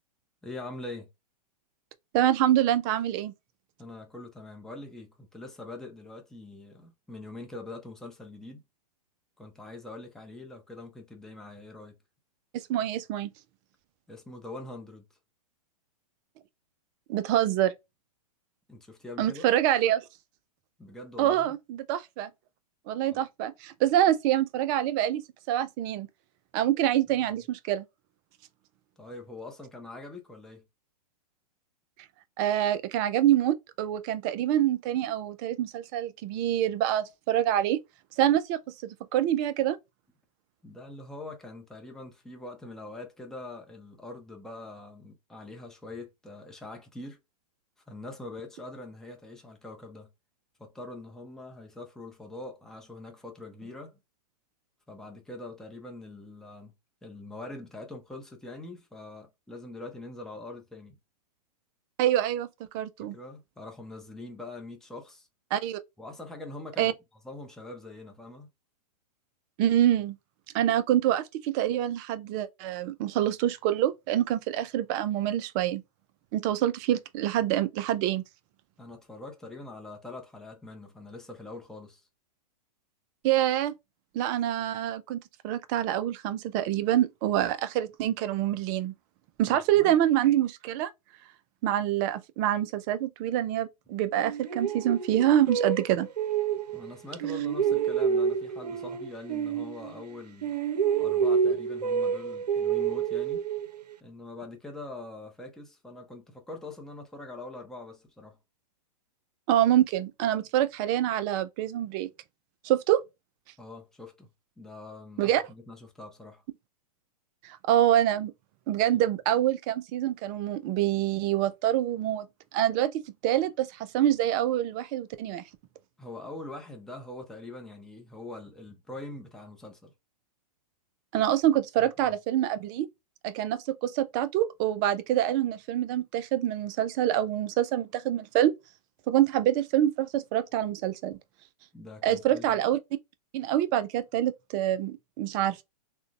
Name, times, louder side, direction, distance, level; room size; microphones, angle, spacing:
voice 1, 0.4-1.1 3.8-8.6 9.4-11.9 14.1-15.1 18.7-19.5 20.8-21.5 23.1-23.2 27.3-27.4 29.0-30.6 40.6-47.2 47.9-50.1 50.6-54.0 54.9-56.7 57.0-61.0 63.0-65.3 66.0-66.9 67.2-68.5 78.8-82.1 89.5-89.9 96.7-100.6 101.0-103.4 104.0-108.4 113.6-114.3 114.6-116.4 126.0-129.9 131.8-132.1 141.7-142.6, left 2 dB, ahead, 0.6 m, -43 dB
voice 2, 2.1-3.3 12.5-13.3 17.1-17.7 19.2-20.0 21.2-22.3 22.9-26.1 26.5-27.8 32.4-37.8 38.2-39.8 62.0-62.5 62.7-63.2 65.5-65.8 66.8-66.9 69.6-70.2 70.5-75.8 76.3-78.2 83.2-83.7 84.1-85.2 85.4-88.9 89.4-90.9 91.6-96.1 109.5-112.1 112.6-113.0 115.2-115.4 117.4-118.3 118.7-122.3 122.5-125.4 131.1-132.9 133.2-138.5 139.1-141.2 142.0-142.8 143.3-145.6, right 12 dB, 30° right, 0.4 m, -26 dB
sound 1, 94.1-96.9 97.2-100.2 100.4-103.9, right 7 dB, 80° right, 0.6 m, -28 dB
3.7 x 2.2 x 2.3 m
hypercardioid pair, 120°, 21 cm